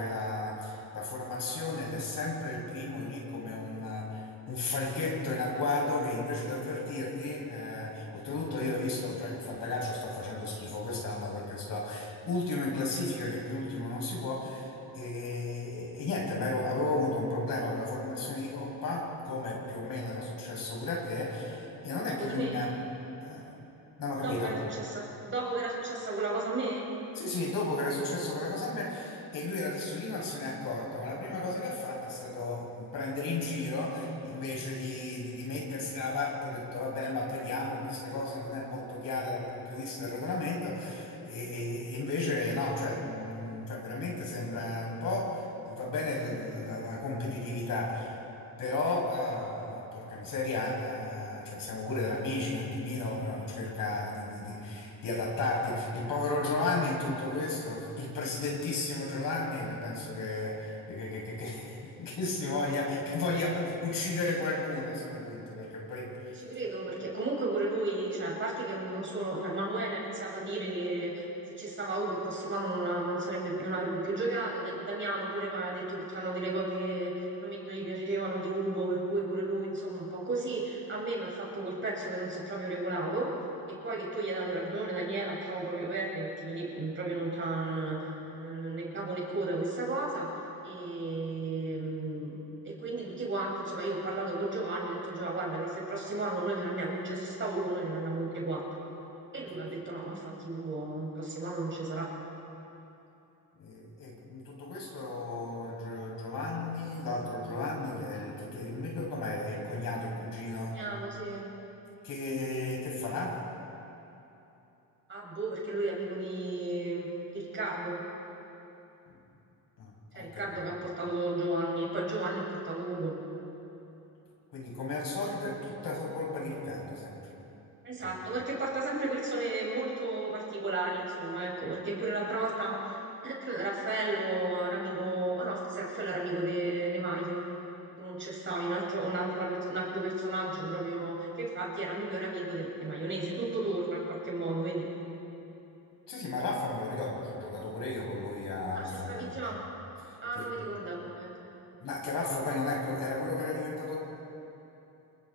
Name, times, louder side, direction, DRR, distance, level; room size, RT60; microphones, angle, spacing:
voice 1, 0.0-22.7 23.2-23.5 24.0-24.5 27.1-48.2 48.6-66.3 103.6-110.8 112.0-113.4 119.1-119.2 119.8-120.5 124.5-127.2 128.0-128.1 146.1-149.4 150.0-150.5 151.8-154.0, left 2 dB, 55° left, -3 dB, 7.9 m, -34 dB
voice 2, 22.1-22.6 24.2-26.8 66.4-77.1 77.4-83.4 83.7-88.1 88.3-92.4 92.6-98.6 99.3-102.1 110.7-111.5 115.1-118.0 120.1-123.2 127.8-133.0 133.2-137.4 138.0-144.8 148.7-149.6 150.2-151.4, right 2 dB, 30° right, -3 dB, 6.6 m, -34 dB
29.0 x 27.5 x 4.5 m, 3.0 s
cardioid pair, 125°, 39 cm